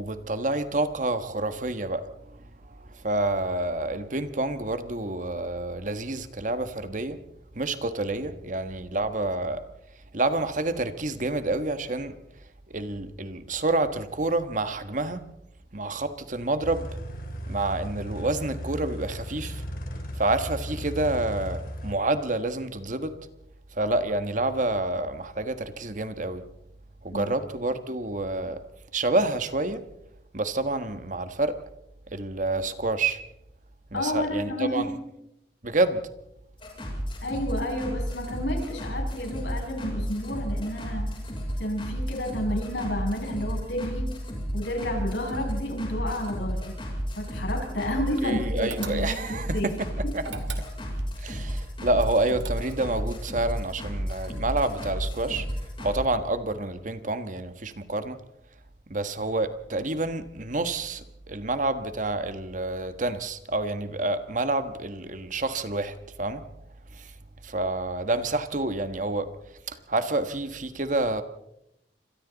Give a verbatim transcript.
وبتطلعي طاقة خرافية بقى. فالبينج بونج برضو آه، لذيذ كلعبة فردية مش قتالية، يعني لعبة لعبة محتاجة تركيز جامد قوي عشان ال- ال- سرعة الكورة مع حجمها مع خبطة المضرب مع ان الوزن الكورة بيبقى خفيف، فعارفة في كده معادلة لازم تتظبط. فلا يعني لعبة محتاجة تركيز جامد قوي. وجربته برضو آه، شبهها شوية بس طبعا مع الفرق السكواش اه مسا انا يعني طبعا كمان. بجد. ايوه ايوه بس ما كملتش، قعدت يا دوب اقل من اسبوع لان انا كان في كده تمرينه بعملها اللي هو بتجري وترجع بظهرك، دي قمت واقعه على ظهري فاتحركت قوي اوكي فنسيت ايوه خلاص فكيت. لا هو ايوه التمرين ده موجود فعلا عشان الملعب بتاع السكواش هو طبعا اكبر من البينج بونج يعني مفيش مقارنة، بس هو تقريبا نص الملعب بتاع التنس او يعني بقى ملعب ال- الشخص الواحد فاهمة. فده مساحته يعني هو عارفة في في كده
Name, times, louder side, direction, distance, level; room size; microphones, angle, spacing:
voice 1, 0.0-2.1 3.0-7.2 7.6-9.6 10.1-12.1 12.7-15.2 15.7-16.9 17.5-19.6 20.2-23.2 23.8-26.4 27.0-28.6 28.9-29.8 30.3-31.6 32.1-33.2 33.9-34.9 35.6-36.0 48.2-49.9 50.1-50.2 51.2-55.5 55.8-58.2 58.9-66.4 67.4-69.3 69.9-71.2, right 2 dB, 45° right, 1.4 m, -28 dB
sound 1, 16.6-21.9, equal, 50° left, 3.5 m, -36 dB
voice 2, 33.9-35.0 37.2-41.1 41.6-44.1 44.5-46.7 47.2-49.8 50.0-50.1, left 1 dB, 80° left, 7.1 m, -31 dB
sound 2, 36.6-56.0, equal, 30° left, 6.8 m, -32 dB
sound 3, 48.7-49.4 50.2-51.1 52.0-53.0, right 6 dB, 85° right, 2.3 m, -40 dB
28.0 x 25.5 x 4.0 m
head